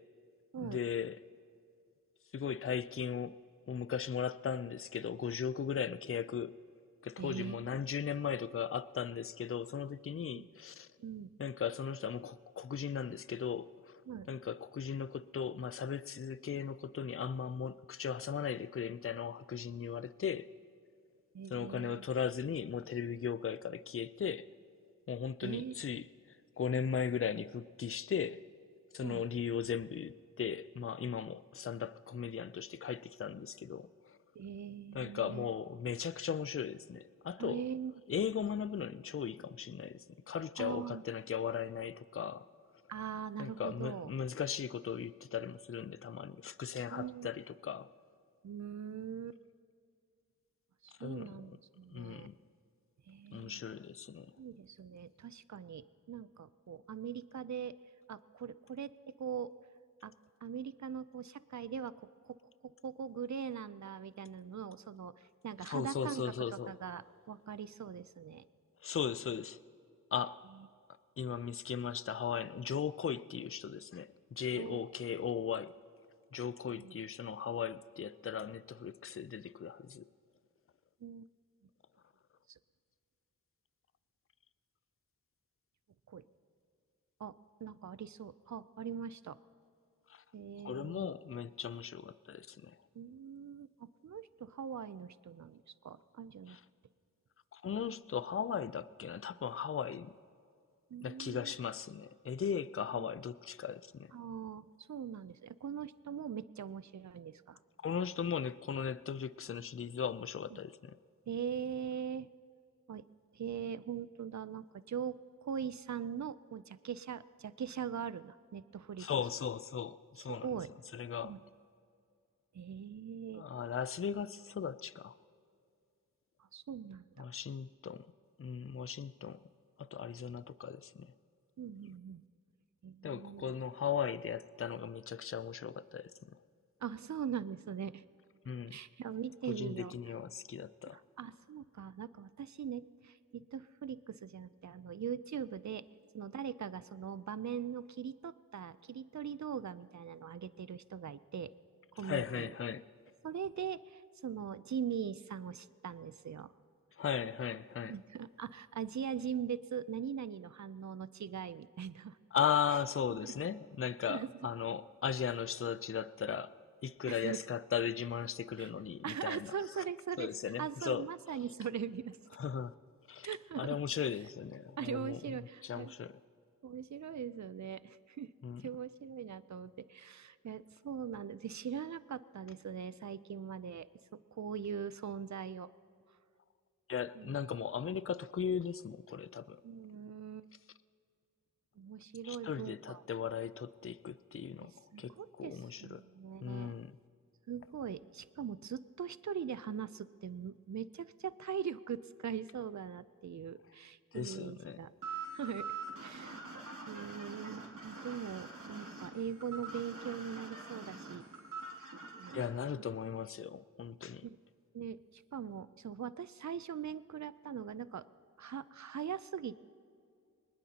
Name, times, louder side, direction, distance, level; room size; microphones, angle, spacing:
voice 1, 0.6-1.2 2.3-3.4 3.7-6.6 7.0-10.9 11.4-13.9 14.3-20.5 21.5-24.5 25.1-26.0 26.6-28.4 28.9-34.2 34.9-37.6 38.1-42.5 43.4-47.9 51.0-51.4 51.9-52.3 53.3-54.3 65.7-66.7 68.8-69.6 70.1-70.4 71.2-75.7 76.3-80.0 90.1-90.2 90.6-92.8 96.5-96.6 97.5-100.1 101.0-104.1 107.8-111.0 119.0-120.5 120.9-121.3 123.3-125.1 127.2-128.1 128.4-129.4 129.8-131.1 133.0-136.4 138.5-138.8 139.6-141.0 152.0-152.8 157.0-158.0 162.3-166.5 166.8-169.8 170.2-171.1 172.4-172.7 173.1-173.3 173.6-175.2 175.6-176.2 178.4-178.6 186.9-189.6 192.2-196.0 196.4-196.9 204.1-204.8 212.3-214.3, left 7 dB, 45° left, 0.4 m, -37 dB
voice 2, 7.2-7.9 10.3-10.5 11.0-11.3 14.1-14.3 21.3-22.0 25.4-25.7 29.0-29.2 34.4-35.5 37.4-38.0 40.6-41.0 42.9-44.1 46.9-47.3 48.4-49.4 50.8-52.3 53.1-53.6 54.4-57.7 58.1-59.5 60.0-60.1 60.4-62.4 62.6-68.4 74.6-74.8 76.7-76.9 81.0-81.3 86.1-86.2 87.2-89.4 90.3-91.1 93.0-96.6 100.9-101.5 102.9-103.1 104.1-107.6 110.5-110.6 111.3-112.3 112.9-113.0 113.3-119.1 120.2-120.7 121.2-121.4 122.5-123.5 126.5-127.3 131.6-132.2 132.8-133.5 136.8-138.0 138.7-139.9 140.9-145.8 146.1-151.5 151.9-152.5 153.2-156.5 157.8-162.2 163.1-163.3 164.1-164.3 167.1-167.4 168.6-168.7 169.0-170.3 170.6-172.2 173.2-173.8 174.8-175.9 176.6-178.3 178.6-183.9 184.3-185.7 187.1-187.3 189.6-190.5 191.8-193.0 194.6-196.7 197.5-204.9 205.3-205.7 206.0-206.4 206.9-211.2 212.2-212.4 214.2-214.4 214.7-218.1 218.4-219.6, right 8 dB, 60° right, 0.5 m, -41 dB
sound 1, 205.0-212.5, right 4 dB, 75° right, 2.8 m, -45 dB
23.0 x 20.0 x 2.9 m
cardioid pair, 45°, 32 cm